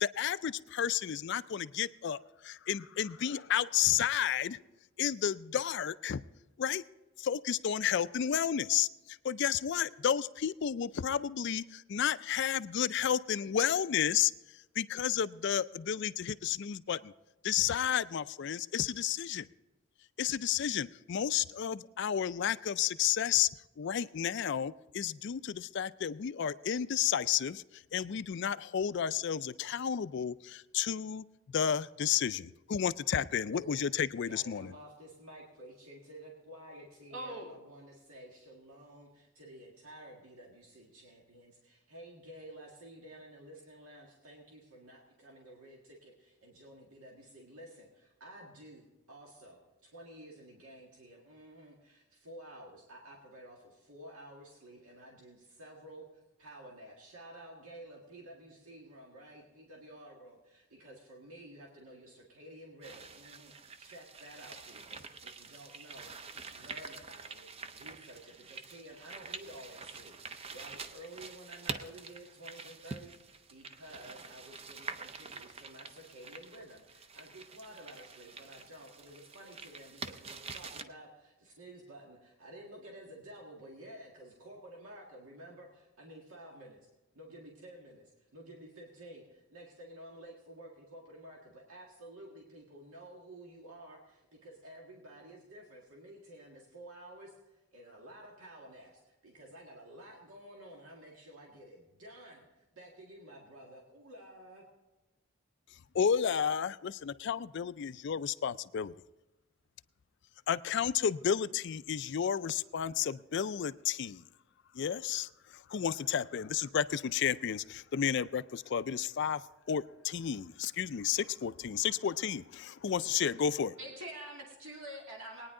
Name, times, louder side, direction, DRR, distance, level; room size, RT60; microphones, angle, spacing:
voice 1, 0.0-4.6 5.0-6.2 6.6-6.8 7.2-14.3 14.8-17.1 17.4-19.5 20.2-23.5 23.8-27.6 27.9-34.7 105.9-108.9 110.5-114.2 114.7-115.3 115.7-119.4 119.7-123.8, left 8 dB, 55° left, 15 dB, 0.3 m, -32 dB
voice 2, 33.5-33.8 34.3-66.3 66.5-86.9 87.1-104.7, right 1 dB, 85° right, -2 dB, 1.9 m, -52 dB
voice 3, 37.1-37.5 123.8-125.5, right 1 dB, 70° right, -1 dB, 2.5 m, -43 dB
sound 1, 62.8-80.8, right 4 dB, 25° right, 0.5 m, -46 dB
20.5 x 9.6 x 3.7 m, 1.0 s
head